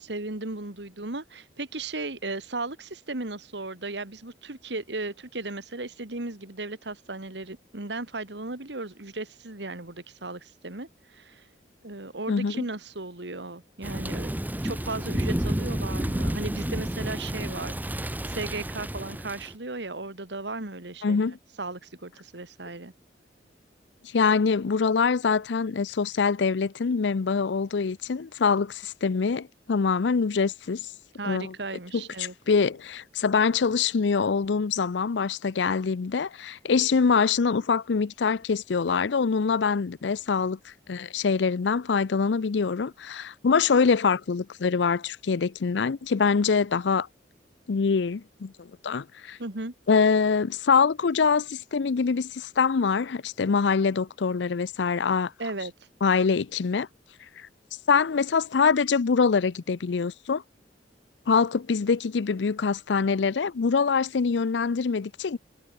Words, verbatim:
Sevindim bunu duyduğuma. Peki şey, e, sağlık sistemi nasıl orada? Ya biz bu Türkiye e, Türkiye'de mesela istediğimiz gibi devlet hastanelerinden faydalanabiliyoruz. Ücretsiz yani buradaki sağlık sistemi. E, Hı hı. Oradaki nasıl oluyor? Yani çok fazla ücret alıyorlar mı? Hani bizde mesela şey var. S G K falan karşılıyor ya, orada da var mı öyle Hı hı. şeyler? Sağlık sigortası vesaire. Yani buralar zaten e, sosyal devletin menbaı olduğu için sağlık sistemi tamamen ücretsiz. Ee, çok Harikaymış, evet. küçük bir, mesela ben çalışmıyor olduğum zaman başta geldiğimde eşimin maaşından ufak bir miktar kesiyorlardı. Onunla ben de sağlık e, şeylerinden faydalanabiliyorum. Ama şöyle farklılıkları var Türkiye'dekinden ki bence daha iyi bu konuda. Hı hı. Ee, sağlık ocağı sistemi gibi bir sistem var. İşte mahalle doktorları vesaire, a- Evet. aile hekimi. Sen mesela sadece buralara gidebiliyorsun. Kalkıp bizdeki gibi büyük hastanelere buralar seni yönlendirmedikçe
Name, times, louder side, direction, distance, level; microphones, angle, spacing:
voice 1, 0.0-11.4 11.8-14.3 14.6-21.2 21.6-22.9 31.2-32.3 49.4-49.7 55.4-55.7, right 2 dB, 75° right, 2.3 m, -36 dB
voice 2, 12.3-12.6 21.0-21.4 24.1-30.9 31.2-31.5 31.9-47.1 47.7-49.4 49.9-55.3 56.0-56.9 57.4-57.5 57.9-60.4 61.3-65.4, left 5 dB, 85° left, 0.5 m, -24 dB
Thunder / Rain, 13.8-19.5, equal, 10° right, 1.0 m, -30 dB
head